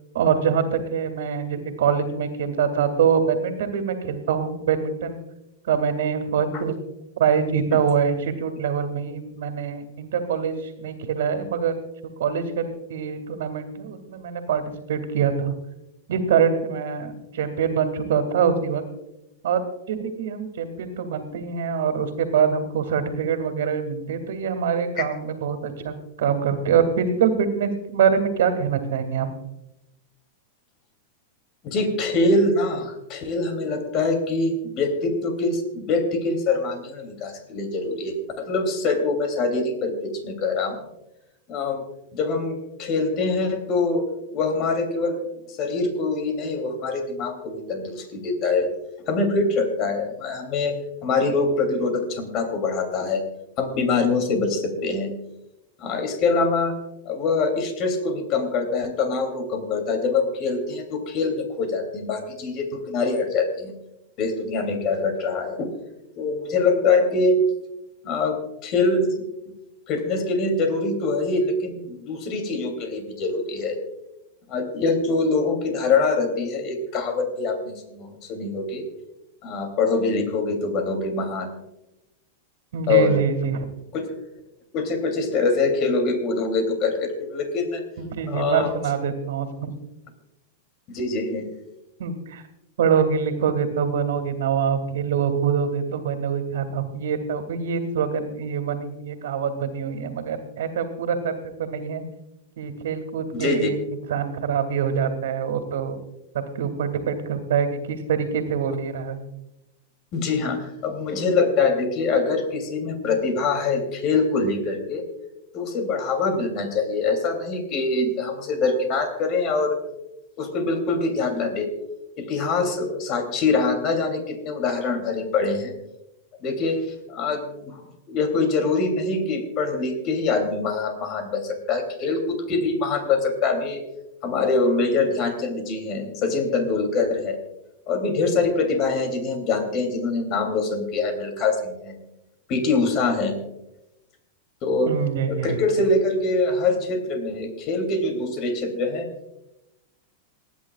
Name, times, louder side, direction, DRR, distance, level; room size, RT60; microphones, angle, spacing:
voice 1, 0.1-5.2 5.7-6.7 7.2-11.8 12.2-15.5 16.1-18.8 19.4-19.6 19.9-29.3 82.7-83.6 88.0-89.7 92.0-92.4 92.8-102.1 102.6-103.8 104.1-106.0 106.3-109.2 144.9-145.6, right 7 dB, 75° right, 4 dB, 2.1 m, -24 dB
voice 2, 31.6-40.8 41.5-41.8 42.1-44.0 44.3-45.2 45.5-48.7 49.1-53.2 53.6-55.1 55.8-56.7 57.0-63.7 64.2-65.7 66.2-67.4 68.0-69.1 69.9-73.8 74.5-78.9 79.4-81.5 82.9-83.2 83.9-84.2 84.7-87.8 88.3-88.7 90.9-91.5 103.3-103.7 110.1-115.0 115.5-119.8 120.4-121.7 122.2-125.7 126.4-133.8 134.2-137.4 137.9-142.0 142.5-143.3 144.6-144.9 145.3-149.1, left 3 dB, 40° left, 6 dB, 2.9 m, -24 dB
27.5 x 10.0 x 2.4 m, 0.91 s
hypercardioid pair, 125°, 0 cm